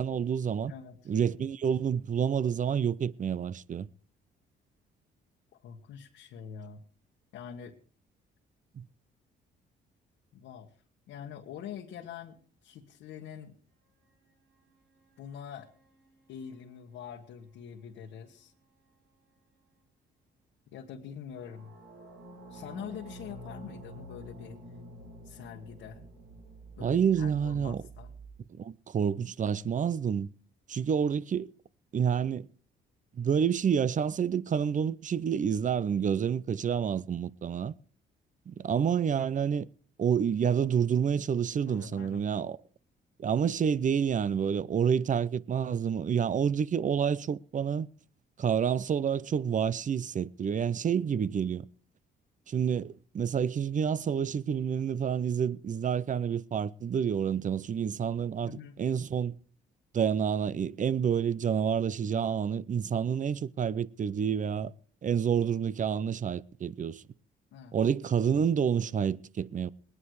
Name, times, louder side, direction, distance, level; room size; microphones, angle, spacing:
voice 1, 0.0-0.7 1.1-3.9 8.8-8.9 26.8-27.8 28.5-30.3 30.7-31.5 31.9-32.5 33.2-37.7 38.5-39.7 40.0-42.6 43.2-47.9 48.4-51.7 52.5-59.3 59.9-64.7 65.0-67.0 67.7-69.7, right 7 dB, 40° right, 0.6 m, -28 dB
voice 2, 0.7-1.1 5.6-6.8 7.3-7.7 10.3-10.7 11.1-12.4 12.6-13.6 15.2-15.7 16.3-18.5 20.7-21.8 22.5-24.6 25.2-26.1 26.8-28.1 41.6-42.3 58.4-58.8 67.5-67.7, left 8 dB, 85° left, 1.5 m, -44 dB
sound 1, 14.9-16.2 21.3-28.3, right 1 dB, 80° right, 6.0 m, -48 dB
20.5 x 9.9 x 4.8 m
cardioid pair, 90°, 20 cm